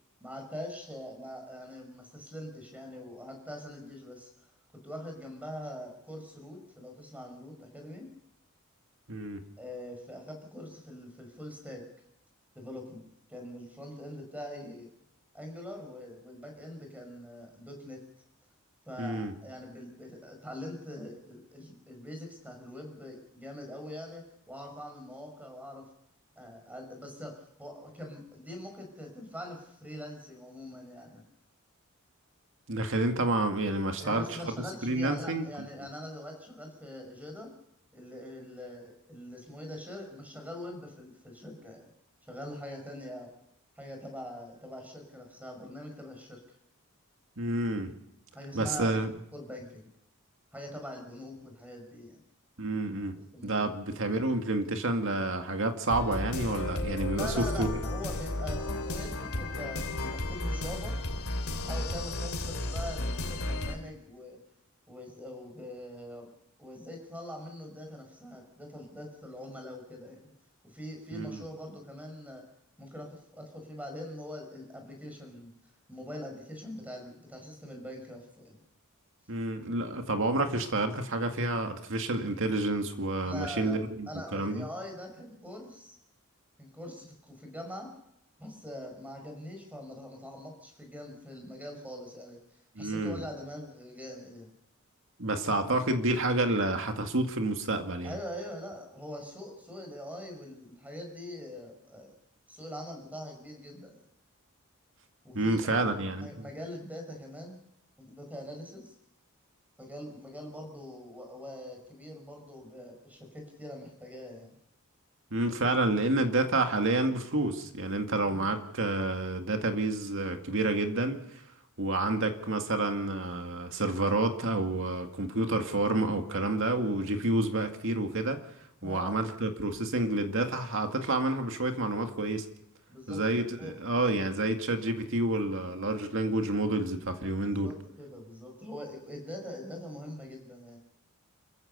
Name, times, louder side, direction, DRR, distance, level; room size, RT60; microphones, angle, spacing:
voice 1, 0.2-4.3 4.8-8.1 9.6-11.8 12.6-14.9 15.3-18.0 18.9-25.9 26.4-31.2 34.0-37.5 37.9-41.9 42.2-43.3 43.8-46.4 48.3-48.9 49.3-49.8 50.5-52.2 53.3-53.8 57.1-61.0 61.6-64.4 64.9-66.3 66.6-70.3 70.6-72.4 72.8-75.5 75.9-78.6 83.2-83.8 84.1-86.0 86.6-87.9 88.4-94.5 98.0-102.1 102.5-104.0 105.2-107.6 108.0-109.0 109.8-114.5 118.2-118.6 128.8-129.2 132.9-133.2 133.6-133.7 137.4-140.8, equal, 5° right, 3 dB, 5.4 m, -43 dB
voice 2, 9.1-9.4 19.0-19.3 32.7-34.4 34.8-35.4 47.4-47.9 48.5-49.1 52.6-53.2 53.4-57.8 71.1-71.4 79.3-84.7 92.8-93.2 95.2-98.2 105.3-106.5 115.3-121.2 121.8-128.4 128.8-132.5 133.1-137.7, right 2 dB, 60° right, 6 dB, 2.1 m, -29 dB
sound 1, 55.9-63.7, left 1 dB, 70° left, 2.9 m, -33 dB
27.0 x 15.0 x 6.8 m, 0.79 s
head